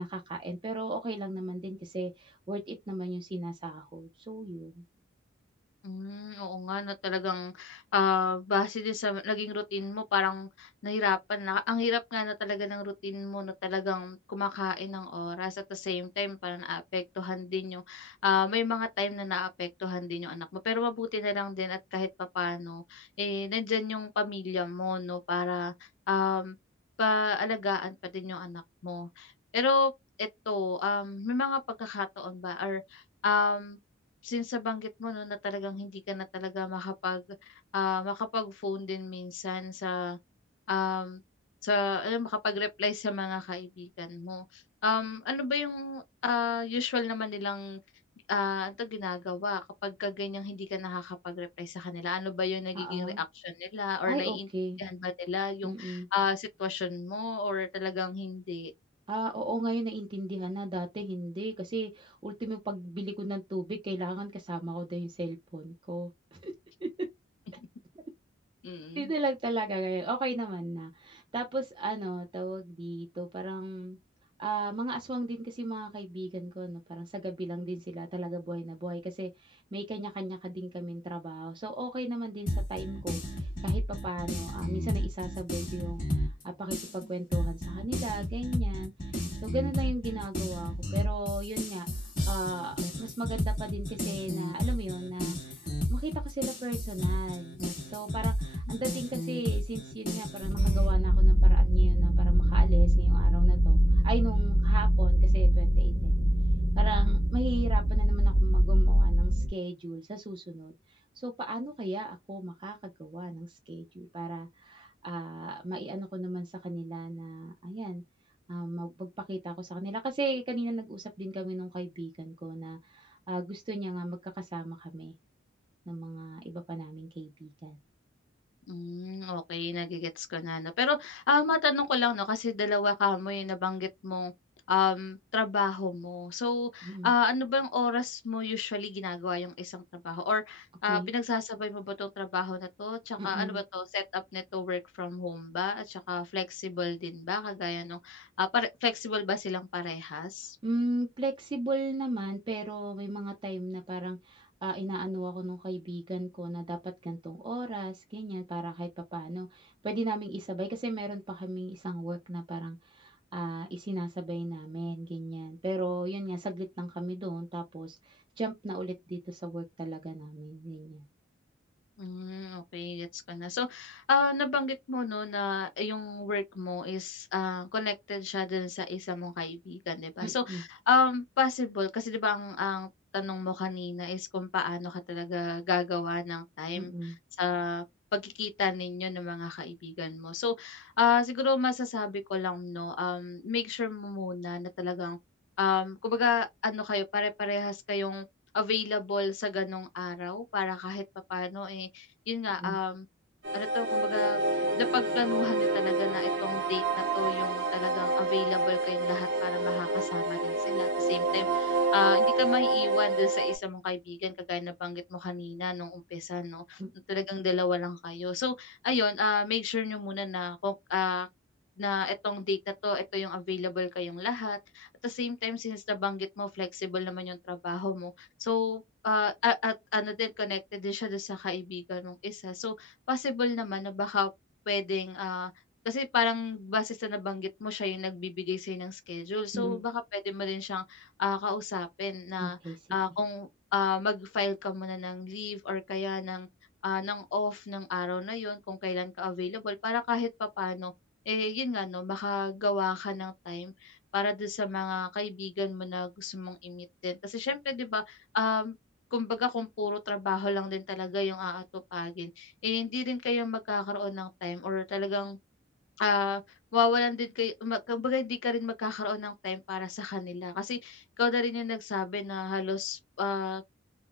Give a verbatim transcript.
nakakain. Pero okey lang naman din kasi worth it naman yung sinasahod. So yun. Hmm, oo nga 'no, talagang, ah, base din sa naging routine mo parang nahirapan na ang hirap nga na talaga ng routine mo na talagang kumakain ng oras at the same time parang naapektuhan din yung, ah, may mga time na naapektuhan din yung anak mo. Pero mabuti na lang din at kahit papaano, eh, nandiyan yung pamilya mo 'no, para, um, paalagaan pa din yung anak mo. Pero eto, um, may mga pagkakataon ba or, um since nabanggit mo 'no, na talagang hindi ka na talaga makapag, ah, makapag-phone din minsan sa, um, sa alam makapag-reply sa mga kaibigan mo. Um, ano ba yung, ah, usual naman nilang, ah, ano 'to ginagawa kapagka ganyang hindi ka nakakapag-reply sa kanila? Ano ba yung nagiging Oo. reaction nila or Ay okey. naiintindihan ba nila yung, Mm. ah, sitwasyon mo or talagang hindi? Ah, oo ngayon naintindihan na, dati hindi. Kasi ultimo pagbili ko ng tubig kailangan kasama ko daw yung cellphone ko. Yun Mm. na lang talaga ngayon, okey naman na. Tapos ano, tawag dito, parang, ah, mga aswang din kasi mga kaibigan ko 'no, parang sa gabi lang din sila talaga buhay na buhay kasi may kanya-kanya ka din kaming trabaho. So, okey naman din sa time ko kahit papaano, ah, minsan naisasabay ko yung, ah, pakikipagkuwentuhan sa kanila, ganyan. So, gano'n lang yung ginagawa ko. Pero yun nga, ah, mas maganda pa din kasi na alam mo yun, na makita ko sila personal. So, parang ang dating kasi since yun nga parang nakagawa na ako ng paraan ngayon na parang makaalis ngayong araw na 'to, ay nung hapon kasi twenty-eight eh. Parang mahihirapan na naman akong mag gumawa ng schedule sa susunod. So, paano kaya ako makakagawa ng schedule para, ah, mai-ano ko naman sa kanila na ayan, ah, mag magpakita ko sa kanila. Kasi kanina nag-usap din kami nung kaibigan ko na, ah, gusto niya nga magkakasama kami ng mga iba pa naming kaibigan. Hmm, okey nage-gets ko na 'no. Pero, ah, matanong ko lang 'no, kasi dalawa kamo yung nabanggit mong, um, trabaho mo. So, Mm, ah, ano bang oras mo usually ginagawa yung isang trabaho or, ah, okey. pinagsasabay mo ba 'tong trabaho na 'to tsaka ano Mm. ba 'to, setup nito work from home ba at tsaka flexible din ba kagaya nung, ah, pare flexible ba silang parehas? Hmm, flexible naman pero may mga time na parang, ah, inaano ako nung kaibigan ko na dapat gan'tong oras, ganyan, para kahit papaano puwede naming isabay kasi meron pa kaming isang work na parang, ah, isinasabay namin, ganyan. Pero yun nga saglit lang kami dun tapos jump na ulit dito sa work talaga namin, ganyan. Hmm, okey gets ko na. So, ah, nabanggit mo 'no na yung work mo is, ah, connected siya dun sa isa mong kaibigan, 'di ba? So, Mm, um, possible kasi 'di ba ang ang tanong mo kanina is kung paano ka talaga gagawa ng time mm, sa pagkikita ninyo ng mga kaibigan mo. So, ah, siguro masasabi ko lang 'no, um, make sure mo muna na talagang, um, kumbaga ano kayo pare-parehas kayong available sa gano'ng araw para kahit papaano, eh, yun nga, mm, um, ano 'to, kumbaga napagplanuhan niyo talaga na itong date na 'to yung talagang available kayong lahat para makakasama din sila. At the same time, ah, hindi ka maiiwan dun sa isa mong kaibigan kagaya nabanggit mo kanina nung umpisa 'no, mm, na talagang dalawa lang kayo. So ayun, ah, make sure niyo muna na kung, ah, na itong date na 'to, ito yung available kayong lahat. At the same time, since nabanggit mo flexible naman yung trabaho mo, so, ah, a at ano din connected din siya dun sa kaibigan mong isa. So, possible naman na baka puwedeng, ah, kasi parang base sa nabanggit mo siya yung nagbibigay sa'yo ng schedule. So, mm. baka puwede mo rin siyang, ah, kausapin na, Okey, ah, sige. kung, ah, mag-file ka muna ng leave or kaya ng, ah, ng off ng araw na yun kung kailan ka available para kahit papaano, eh, yun nga 'no, makagawa ka ng time para dun sa mga kaibigan mo na gusto mong i-meet din. Kasi siyempre 'di ba, um, kumbaga kung puro trabaho lang din talaga yung aatupagin, eh, hindi rin kayo magkakaroon ng time or talagang, ah, mawawalan din kayo ma kumbaga hindi ka rin magkakaroon ng time para sa kanila. Kasi ikaw na rin yung nagsabi na halos, ah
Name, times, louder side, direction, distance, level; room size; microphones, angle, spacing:
voice 1, 0.0-4.8 52.7-53.2 54.1-54.8 55.6-56.1 59.1-66.5 66.8-67.1 69.0-74.0 74.4-106.1 106.8-118.0 118.5-125.1 125.9-127.8 136.8-137.1 140.9-141.1 143.2-143.6 150.6-171.0 180.2-180.6 186.7-187.2 202.6-202.8 216.8-216.9 239.5-239.8 242.4-242.8, right 1 dB, 25° right, 0.4 m, -36 dB
voice 2, 5.8-22.1 22.3-25.7 26.1-26.6 27.0-29.9 30.2-33.8 34.2-40.2 40.7-41.2 41.6-47.8 48.3-54.5 54.8-58.7 68.6-69.1 128.7-134.3 134.7-150.6 172.0-186.9 187.4-187.8 188.1-195.2 195.6-198.3 198.5-201.0 201.3-203.1 203.5-204.4 204.8-206.8 207.1-216.8 217.1-221.3 221.8-222.6 222.8-234.3 234.7-235.5 235.9-242.6 242.9-246.5 246.8-250.9 251.3-258.8 259.1-261.6 261.9-265.4 266.0-266.4 266.7-273.6, left 4 dB, 70° left, 0.4 m, -31 dB
sound 1, 82.5-86.4 86.7-100.9, equal, 45° left, 1.6 m, -32 dB
sound 2, 100.4-109.5, equal, 30° left, 1.0 m, -22 dB
sound 3, 203.4-213.6, right 3 dB, 60° right, 0.7 m, -28 dB
3.7 x 2.0 x 2.2 m
head